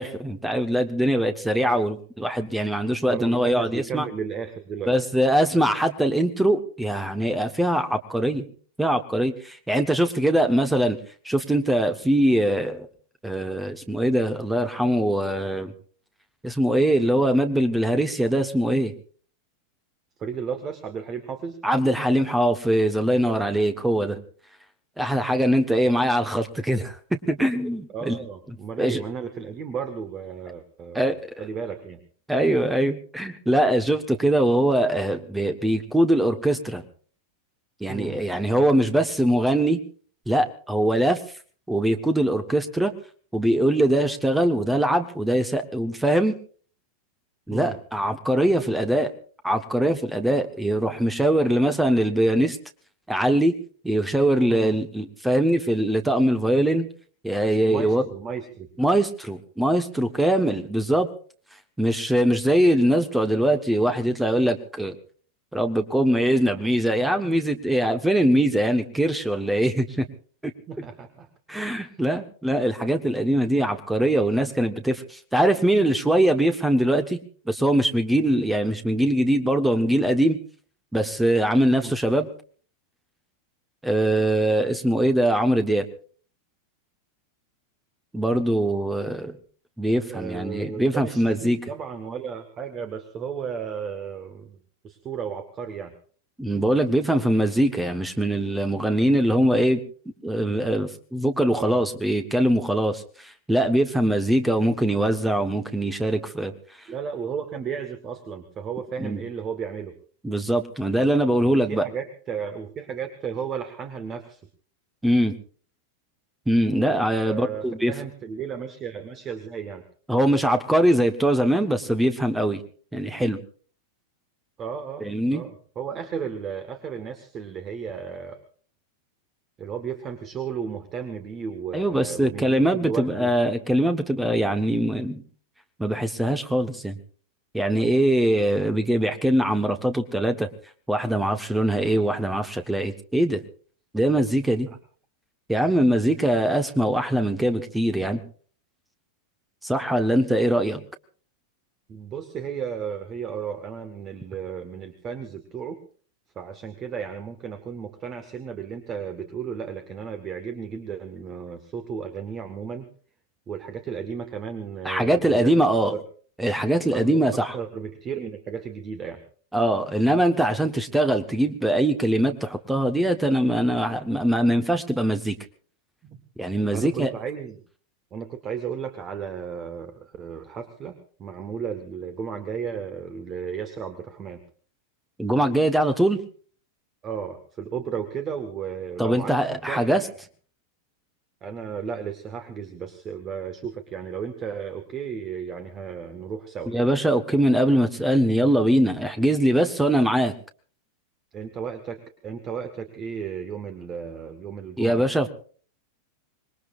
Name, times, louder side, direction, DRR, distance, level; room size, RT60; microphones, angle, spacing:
voice 1, 0.0-4.1 4.9-8.4 8.8-11.0 11.2-12.9 13.2-15.7 16.4-18.9 21.6-24.2 25.0-28.2 28.8-29.0 30.9-31.5 32.3-36.8 37.8-39.8 40.3-41.2 41.7-42.9 43.3-46.3 47.5-49.1 49.4-52.6 53.1-53.5 53.8-56.9 57.2-58.0 58.8-61.1 61.8-64.9 65.5-70.1 70.4-70.5 71.5-77.2 77.5-80.4 80.9-82.3 83.8-85.8 88.1-89.4 89.8-91.6 96.4-99.8 100.2-106.5 109.0-109.2 110.2-111.8 115.0-115.3 116.5-117.9 120.1-122.6 122.9-123.4 125.0-125.4 131.7-135.2 135.8-137.0 137.5-140.5 140.9-143.4 143.9-144.7 145.5-148.2 149.6-150.8 164.8-165.9 166.4-167.5 169.5-175.4 176.4-177.1 185.2-186.2 189.0-190.0 196.7-200.3 204.8-205.3, right 1 dB, 5° right, 8 dB, 1.4 m, -22 dB
voice 2, 3.1-4.9 20.2-21.6 27.9-32.0 37.9-38.2 47.5-47.7 54.5-54.8 57.6-58.7 70.7-71.3 78.3-78.4 81.8-81.9 90.1-94.6 94.8-95.9 101.5-101.8 106.9-109.9 111.4-114.4 117.3-119.8 124.6-128.4 129.6-133.3 151.9-155.8 156.3-162.8 163.5-166.0 166.9-169.2 176.0-176.2 176.7-177.6 178.1-180.9 181.2-184.4 187.0-190.1 191.4-196.7 201.3-205.0, right 7 dB, 30° right, 8 dB, 1.8 m, -34 dB
25.5 x 21.0 x 2.6 m, 0.43 s
figure-of-eight pair, 90°, 0 cm